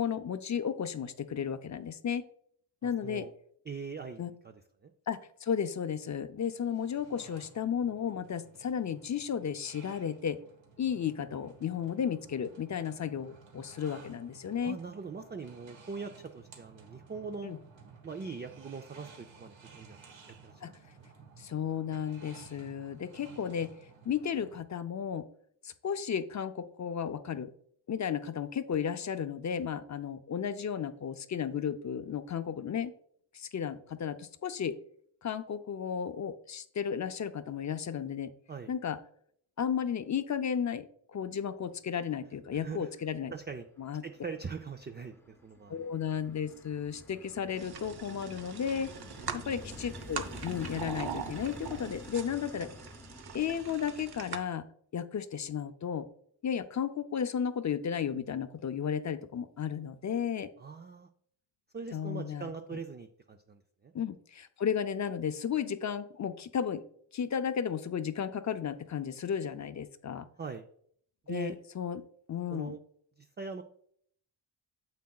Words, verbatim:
の文字起こしもしてくれるわけなんですね。なあ、その ので エーアイ うん。がですかね？あ、そうですそうです。で、その文字起こしをしたものをまたさらに辞書で調べて、いい言い方を日本語で見つけるみたいな作業をするわけなんですよあ、ね。なるほど。まさにもう翻訳者として、あの、日本語の、うん。まあ、いい訳語を探すというところまで取り組んでやってやってらっしゃるあ、んですね。そうなんです。で、結構ね、見てる方も少し韓国語がわかるみたいな方も結構いらっしゃるので、まあ、あの、同じようなこう好きなグループの韓国のね、好きな方だと少し韓国語を知ってるらっしゃる方もいらっしゃるんでね、はい。なんか、あんまりね、いい加減なこう字幕をつけられないというか、訳をつけられない確かに、もあって、指摘されちゃうかもしれないですね、その場合。そうなんです。指摘されると困るので、やっぱりきちっと、うん、やらないといけないということで、で、なんだったら、英語だけから訳してしまうと、いやいや、韓国語でそんなこと言ってないよみたいなことを言われたりとかもあるので、ああ、それでその、ま、そう時間が取れなんです。ずにって感じなんですね。うん。これがね、なので、すごい時間、もうき多分聞いただけでもすごい時間かかるなって感じするじゃないですか。はい。で、で、そううそん。の、実際あの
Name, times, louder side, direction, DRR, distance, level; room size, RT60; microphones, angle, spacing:
voice 1, 0.0-2.3 2.8-3.3 4.2-4.3 5.1-10.4 10.8-14.8 17.4-17.6 20.6-20.7 21.4-23.7 24.0-25.3 25.6-27.5 27.9-32.9 33.3-34.8 35.2-38.3 38.7-39.0 39.6-43.3 43.8-44.0 45.7-48.9 49.3-52.7 53.3-54.7 54.9-56.1 56.4-60.5 61.9-62.5 63.9-66.8 67.1-70.3 71.3-72.0 72.3-72.8, left 8 dB, 40° left, 11 dB, 0.5 m, -34 dB
voice 2, 2.8-3.3 3.7-4.9 14.6-17.5 18.0-20.0 20.4-21.1 38.5-38.7 42.5-42.9 43.3-43.7 44.0-45.9 49.3-49.8 60.6-61.1 61.7-63.9 70.4-70.7 71.3-71.6 72.5-72.8 73.2-73.6, right 5 dB, 25° right, 6 dB, 0.4 m, -42 dB
sound 1, 6.5-24.6, right 5 dB, 80° right, 1.5 m, -55 dB
sound 2, 41.3-41.9 42.1-42.9 43.3-54.4, left 1 dB, 5° left, 0.7 m, -49 dB
sound 3, 47.6-54.4, right 7 dB, 55° right, 0.8 m, -42 dB
9.3 x 7.4 x 2.3 m, 0.64 s
wide cardioid pair, 110°, 46 cm